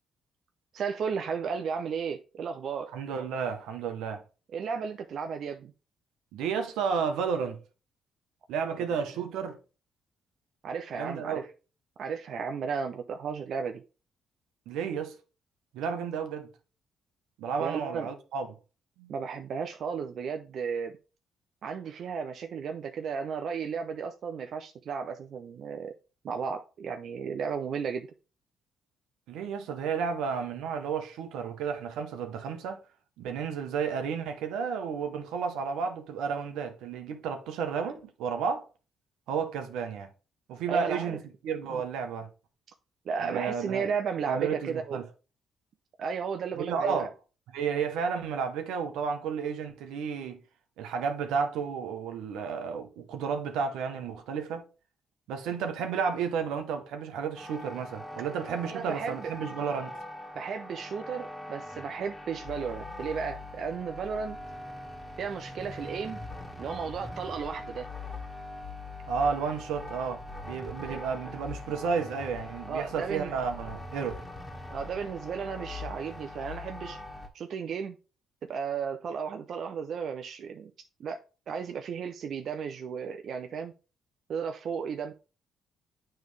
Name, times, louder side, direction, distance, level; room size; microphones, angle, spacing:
voice 1, 0.7-2.9 4.5-5.7 10.6-11.5 12.0-13.8 17.6-18.1 19.1-21.0 21.6-25.9 26.2-28.1 40.7-41.2 41.7-41.8 43.1-45.0 46.0-47.1 58.7-59.3 60.3-64.4 65.2-66.2 66.6-67.9 70.9-71.0 72.7-73.3 74.7-77.0 77.3-78.0 78.4-80.7 81.0-81.2 81.5-83.7 84.3-85.1, right 6 dB, 65° right, 0.4 m, -34 dB
voice 2, 2.9-4.2 6.3-7.6 8.5-9.6 11.0-11.4 14.7-15.1 15.7-16.5 17.4-18.5 19.0-19.1 29.3-32.8 33.2-38.7 39.3-40.1 40.5-41.2 41.4-42.3 43.2-43.9 44.3-45.0 46.5-47.1 47.5-50.4 50.8-54.6 55.3-60.0 69.1-74.2, right 6 dB, 80° right, 0.8 m, -32 dB
sound 1, 57.3-77.3, left 2 dB, 20° left, 1.5 m, -42 dB
9.0 x 3.3 x 3.2 m
supercardioid pair, 55°, 0 cm